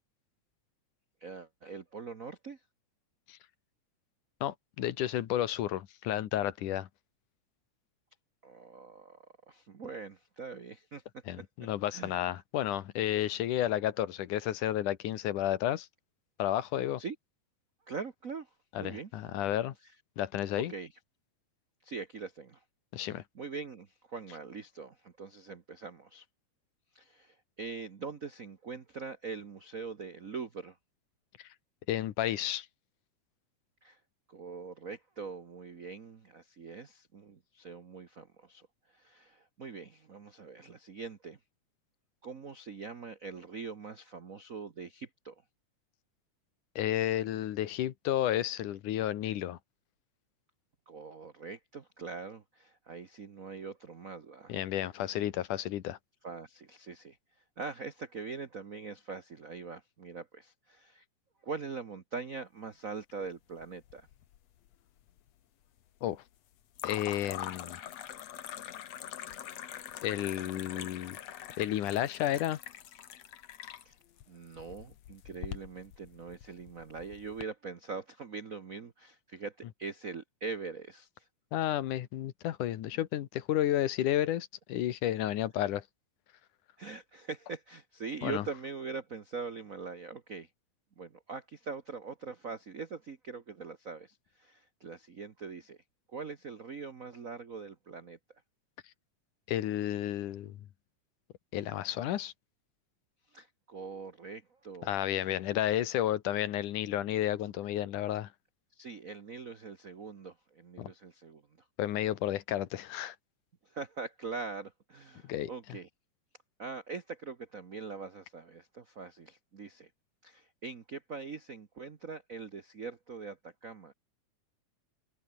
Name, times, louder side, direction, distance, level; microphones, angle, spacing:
voice 1, 1.2-2.6 8.4-11.2 11.9-12.2 17.0-17.2 17.9-18.5 18.7-19.1 19.8-19.9 20.7-20.9 21.8-22.6 23.3-26.3 26.9-30.8 33.8-34.0 34.3-41.4 42.2-45.3 50.9-54.5 55.1-55.3 56.2-57.2 57.6-61.0 61.4-64.1 70.5-70.9 73.8-73.9 74.3-81.3 86.8-90.5 91.0-95.8 96.1-98.2 103.3-104.9 105.3-105.4 108.7-111.4 113.6-115.9 116.6-119.9 120.2-123.9, right 5 dB, 65° right, 0.8 m, -43 dB
voice 2, 4.4-6.9 11.3-15.9 16.4-17.0 18.7-19.7 20.2-20.7 22.9-23.2 31.9-32.7 46.8-49.6 54.5-56.0 66.0-66.2 66.8-67.8 70.0-71.2 71.6-72.6 81.5-85.8 88.2-88.4 99.5-100.6 101.5-102.3 104.8-108.3 110.8-110.9 111.8-113.2 115.2-115.5, left 12 dB, 85° left, 2.9 m, -32 dB
sound 1, 63.6-64.4 64.7-65.3 66.8-77.4, left 11 dB, 60° left, 2.4 m, -44 dB
omnidirectional pair, 3.5 m